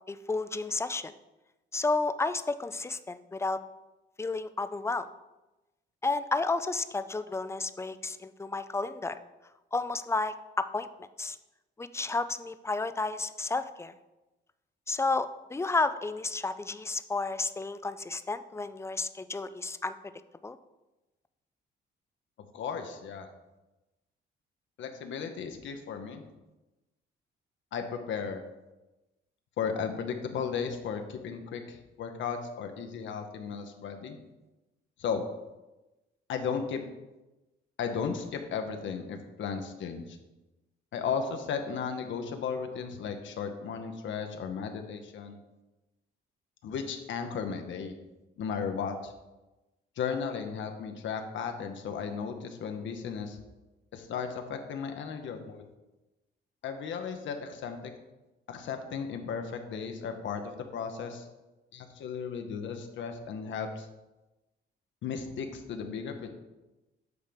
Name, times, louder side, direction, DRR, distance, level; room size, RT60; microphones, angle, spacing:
voice 1, 0.1-1.1 1.7-3.6 4.2-5.1 6.0-9.2 9.7-11.4 11.8-13.9 14.9-19.9 20.4-20.6, left 3 dB, 15° left, 13 dB, 0.3 m, -32 dB
voice 2, 22.5-23.3 24.8-26.2 27.7-28.4 29.6-34.2 35.0-35.2 36.3-36.8 37.8-40.2 40.9-45.4 46.6-47.9 48.4-49.1 50.0-53.4 53.9-55.7 56.6-57.9 58.5-61.3 61.7-63.9 65.0-66.3, left 6 dB, 70° left, 5 dB, 0.8 m, -35 dB
8.1 x 3.3 x 5.2 m, 1.0 s
cardioid pair, 90°, 20 cm